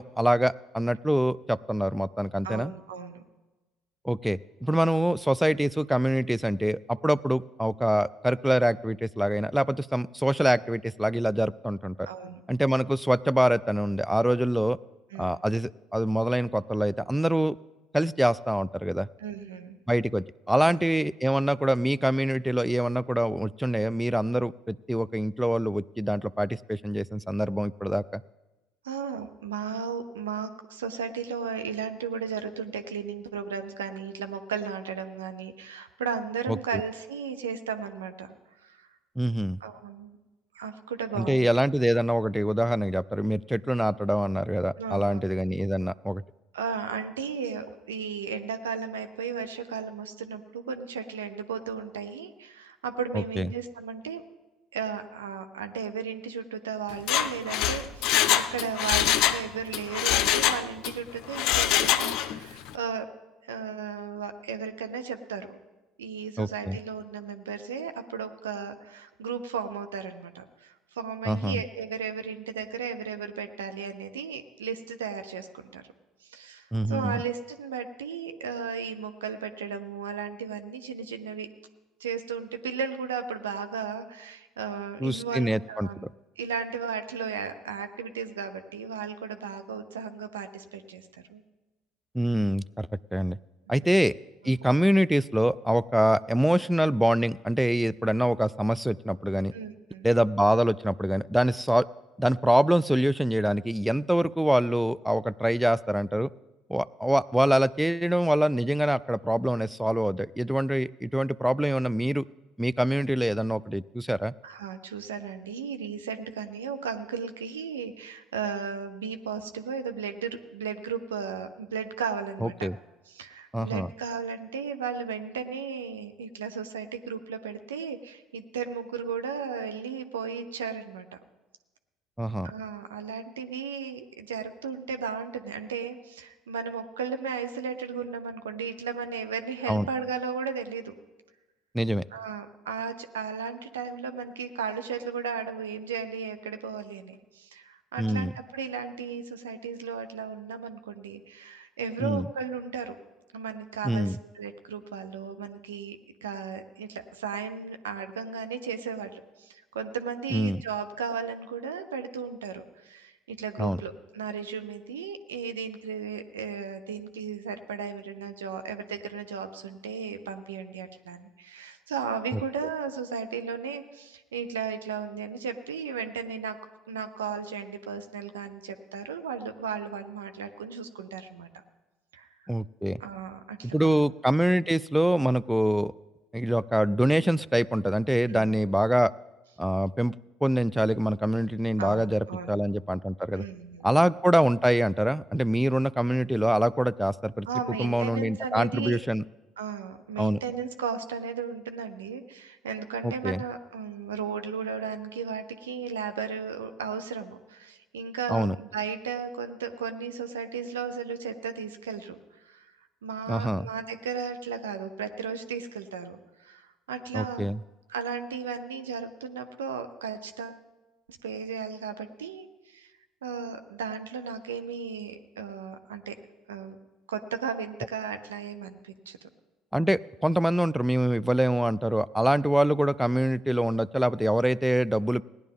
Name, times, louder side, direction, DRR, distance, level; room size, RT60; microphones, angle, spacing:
voice 1, 0.0-2.7 4.0-12.1 12.5-14.8 15.2-17.6 17.9-19.1 19.9-28.2 36.5-36.6 39.2-39.6 41.2-46.2 53.1-53.5 66.4-66.8 71.3-71.6 76.7-77.2 85.0-85.9 92.1-93.4 93.7-94.1 94.4-99.5 100.0-101.9 102.2-106.3 106.7-112.2 112.6-114.3 122.4-122.8 123.5-123.9 132.2-132.5 139.7-139.9 141.7-142.0 148.0-148.3 152.0-152.3 153.8-154.2 160.3-160.6 163.6-163.8 172.3-172.4 182.5-183.0 183.7-185.9 186.3-189.1 189.6-190.1 190.4-193.4 193.8-197.5 197.8-199.2 200.2-200.4 203.0-203.4 208.3-208.6 213.3-213.7 217.1-217.6 229.7-235.2, right 1 dB, 5° right, 19 dB, 0.3 m, -25 dB
voice 2, 2.4-3.2 12.1-12.4 15.1-15.4 19.2-19.8 20.7-20.8 28.8-38.3 38.6-38.9 39.6-40.2 40.5-41.5 44.8-45.2 46.5-54.2 54.7-63.1 63.4-65.6 66.0-75.8 76.2-81.5 82.0-86.0 86.4-91.4 93.7-93.8 94.4-94.6 99.5-100.1 114.4-122.7 123.1-131.2 132.4-140.9 142.1-153.0 153.3-176.6 176.9-181.5 182.1-182.3 183.0-184.0 188.3-188.5 191.8-192.6 193.4-193.9 197.5-199.0 199.6-212.7 213.0-217.5 217.9-220.6 221.1-222.9 223.2-226.2 226.5-226.8 227.1-229.2, right 6 dB, 85° right, 10 dB, 0.5 m, -35 dB
Mechanisms, 56.9-59.4 59.7-60.9 61.3-62.4 62.7-62.8, left 11 dB, 65° left, 0.6 m, -24 dB
17.5 x 10.5 x 3.6 m, 1.1 s
hypercardioid pair, 65°, 0 cm